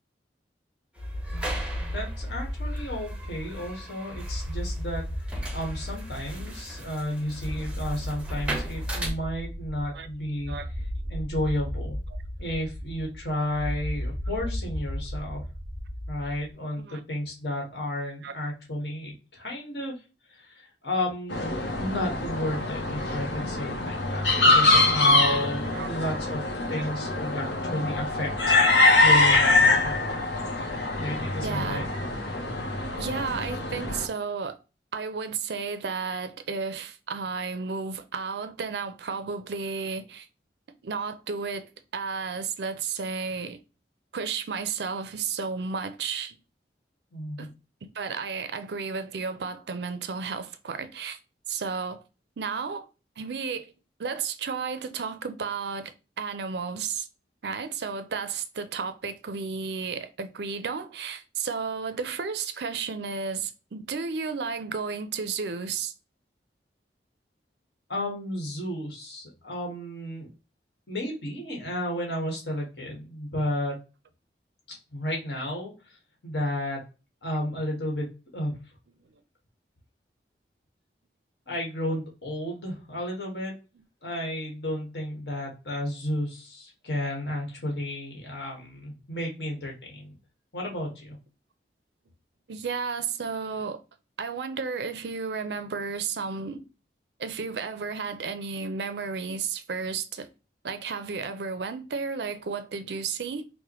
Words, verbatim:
That's actually okay. Also, it's just that um sometimes uh you see if uh, sometimes it might not be enjoyable if you try forcing yourself right onto things that aren't actually kind of um not worth it, if I could say it like that, because of how lots of things would actually affect your life. Do you think the same Yeah. way? Yeah, I think so. I would say that if I move out, then I'll probably not do it as, let's say, push myself so much. Mm. But I agree with you about the mental health part. So now maybe let's try to talk about animals, right? So that's the topic we agreed on. So the first question is, do you like going to zoos? Um, Zeus. Um, maybe uh, when I was still a kid, but right now that um a little bit of I grown old a little bit. I don't think that uh, Zeus can actually um make me entertained. What about you? Yeah, so I wonder if you remember some, if you've ever had any memories first. Like, have you ever went there? Like, what did you see?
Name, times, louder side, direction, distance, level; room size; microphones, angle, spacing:
sound 1, 1.0-16.5, equal, 45° left, 0.7 m, -35 dB
sound 2, 1.0-9.1, right 2 dB, 5° right, 0.6 m, -39 dB
voice 1, 1.3-5.0 5.3-10.5 11.1-12.0 12.4-15.4 16.1-19.9 20.3-21.5 21.8-30.1 30.9-31.9 47.1-47.5 67.9-70.3 70.9-73.8 74.9-76.0 76.2-76.8 77.2-78.6 81.5-83.5 84.0-90.1 90.5-91.2, left 1 dB, 70° left, 1.4 m, -32 dB
voice 2, 10.5-10.9 16.8-17.0 18.2-18.4 25.7-25.9 26.8-26.9 31.4-31.9 33.0-34.6 34.9-40.3 40.8-43.6 44.1-46.4 47.4-47.5 47.8-51.2 51.5-52.0 52.4-52.9 53.2-53.7 54.0-57.1 57.4-65.9 92.5-93.8 94.2-96.6 97.2-100.3 100.6-103.4, right 5 dB, 70° right, 0.5 m, -33 dB
sound 3, 21.3-34.1, left 2 dB, 90° left, 0.8 m, -24 dB
4.7 x 2.1 x 2.9 m
head